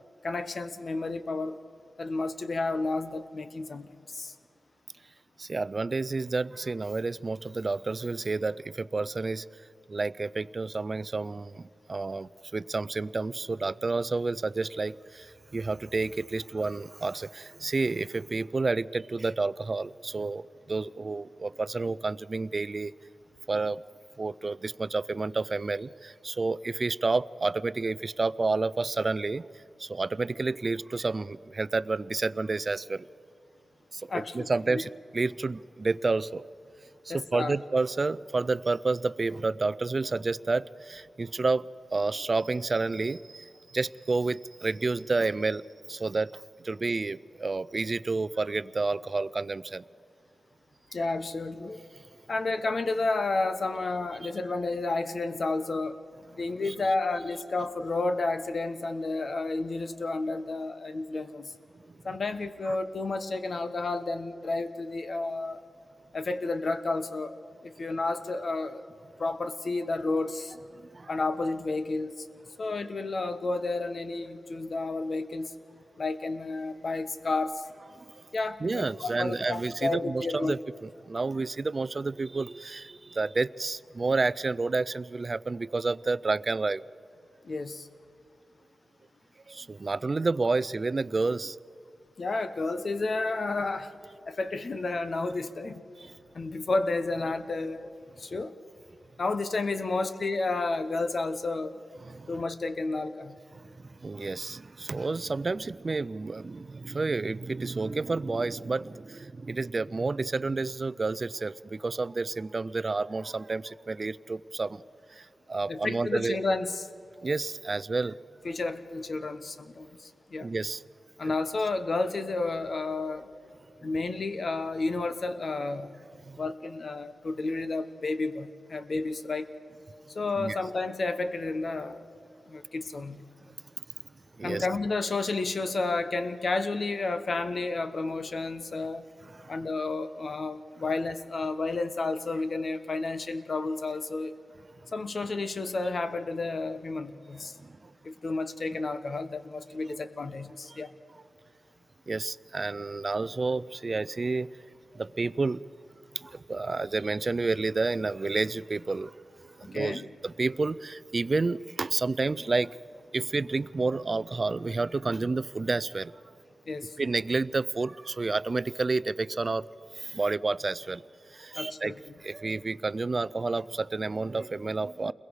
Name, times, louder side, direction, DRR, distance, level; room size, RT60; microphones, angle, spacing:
voice 1, 0.2-1.5 2.0-4.3 34.1-34.8 37.1-37.5 50.9-51.8 52.3-56.0 56.3-61.5 62.0-65.6 66.1-67.4 67.6-68.8 69.2-70.6 71.1-72.3 72.6-75.5 76.0-77.6 78.3-80.6 87.4-87.9 92.2-93.9 94.2-97.9 98.2-98.5 99.2-101.8 102.3-103.3 115.7-116.9 118.4-120.5 121.2-123.3 123.8-125.9 126.4-129.5 130.1-132.0 132.5-133.2 134.4-139.1 139.5-144.3 144.9-147.5 148.0-150.9 159.7-160.0 166.7-167.0 171.6-172.0, left 3 dB, 50° left, 10 dB, 1.2 m, -31 dB
voice 2, 5.4-9.5 9.9-22.9 23.5-23.8 24.2-33.1 33.9-36.5 37.0-45.6 45.9-49.8 54.2-54.3 62.7-62.8 70.7-71.1 77.9-78.2 78.6-86.8 89.5-91.6 96.0-96.1 102.0-102.3 103.5-114.8 115.1-116.4 117.2-118.2 120.4-120.8 121.2-121.3 126.3-126.4 130.4-130.6 134.4-134.7 139.4-139.5 147.6-147.9 149.9-150.0 150.7-150.8 152.1-154.5 154.9-155.6 156.2-159.1 159.4-162.8 163.1-166.1 167.0-169.6 169.9-171.0 171.3-171.9 172.2-175.1, right 3 dB, 40° right, 18 dB, 0.4 m, -30 dB
29.5 x 22.0 x 4.9 m, 2.5 s
wide cardioid pair, 105°, 0 cm